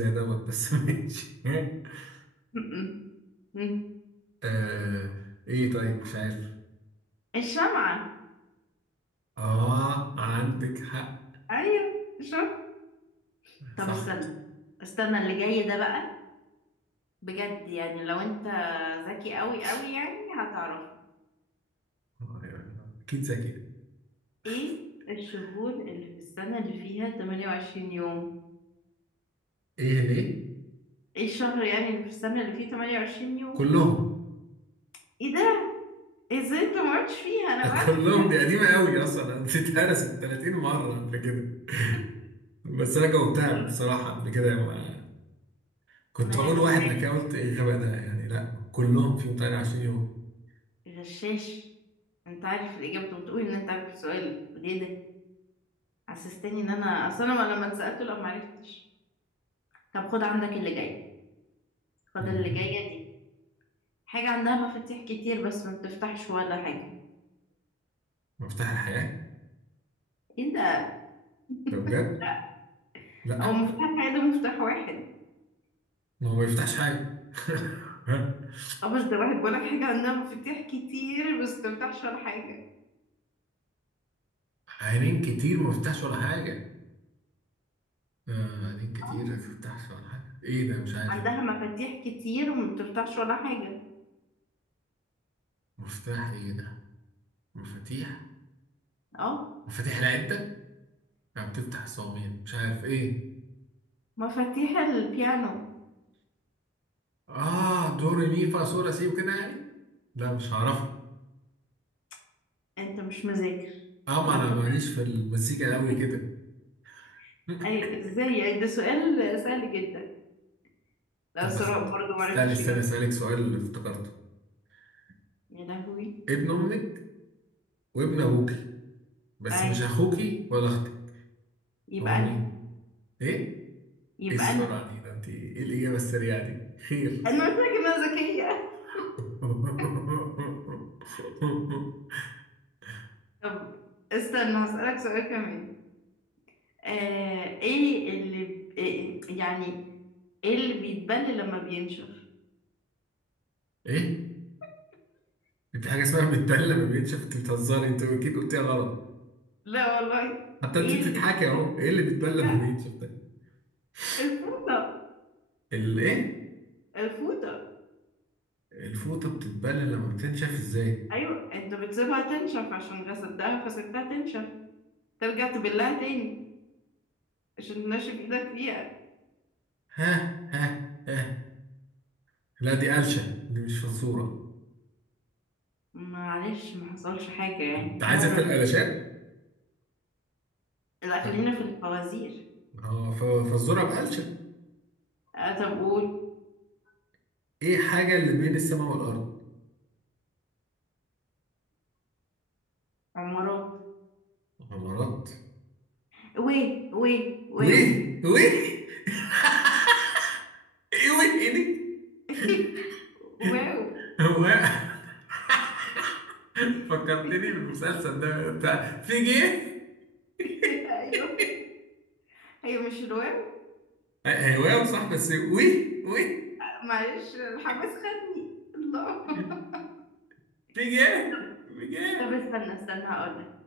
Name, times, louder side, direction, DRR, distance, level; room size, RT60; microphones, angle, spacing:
voice 1, 0.0-2.2 4.4-5.1 5.5-6.4 9.4-11.1 13.6-14.0 19.6-19.8 22.2-23.4 24.4-24.6 29.8-30.3 33.5-34.0 37.6-42.0 42.6-45.0 46.1-50.0 62.2-62.6 68.4-69.1 71.7-72.1 73.2-73.5 76.2-77.0 77.3-78.7 84.7-86.6 88.3-91.1 95.8-96.7 97.5-98.2 99.7-100.5 101.4-103.1 107.3-109.6 110.1-110.8 114.1-116.2 116.9-117.1 117.5-117.6 121.4-121.6 122.3-124.0 126.3-126.9 127.9-128.6 129.4-130.8 132.0-132.4 133.2-133.5 134.3-137.2 138.9-139.1 139.4-142.4 142.8-143.1 153.8-154.2 155.7-158.9 160.6-163.1 164.0-164.2 165.7-166.3 168.7-171.0 179.9-180.8 181.1-181.3 182.6-184.3 188.0-188.9 191.2-191.3 192.7-194.3 197.6-199.2 204.7-205.4 207.6-210.4 210.9-211.8 212.3-212.5 213.4-213.6 214.0-216.2 216.5-219.7 220.4-220.7 221.1-221.5 224.2-226.3 229.3-229.5 230.7-231.3 231.7-232.3, right 2 dB, 60° right, 4 dB, 0.9 m, -27 dB
voice 2, 2.5-2.9 3.5-3.8 7.3-8.0 11.5-11.9 12.2-12.5 13.4-14.3 14.8-16.0 17.2-20.8 24.4-24.7 25.1-26.1 26.4-28.3 31.1-33.6 35.2-35.7 36.3-37.9 38.2-38.3 43.5-43.6 46.2-46.9 50.9-51.7 52.3-54.9 56.1-58.8 59.9-60.9 62.1-63.0 64.1-66.9 70.4-70.8 71.5-71.7 72.2-72.3 72.9-75.0 78.8-82.6 89.0-89.4 91.1-93.7 99.1-99.4 104.2-105.6 112.8-113.8 114.2-114.7 115.7-116.0 117.2-117.3 117.6-120.0 121.3-122.8 125.5-126.1 129.5-129.8 131.9-132.4 134.2-134.7 137.2-139.1 143.4-143.7 144.1-145.7 146.8-149.8 150.4-152.2 154.6-154.7 159.6-160.3 160.8-161.1 161.5-161.6 162.4-162.5 164.2-164.9 166.9-167.6 171.1-174.5 175.2-176.3 177.6-178.8 182.9-183.1 185.9-188.5 191.0-192.4 195.3-196.1 203.1-203.6 206.1-207.9 212.3-212.8 213.2-213.9 217.2-217.3 220.6-221.3 222.3-223.5 226.6-228.5 228.7-229.6 232.2-233.5, left 2 dB, 85° left, 2 dB, 1.4 m, -30 dB
7.6 x 3.3 x 4.6 m, 0.95 s
head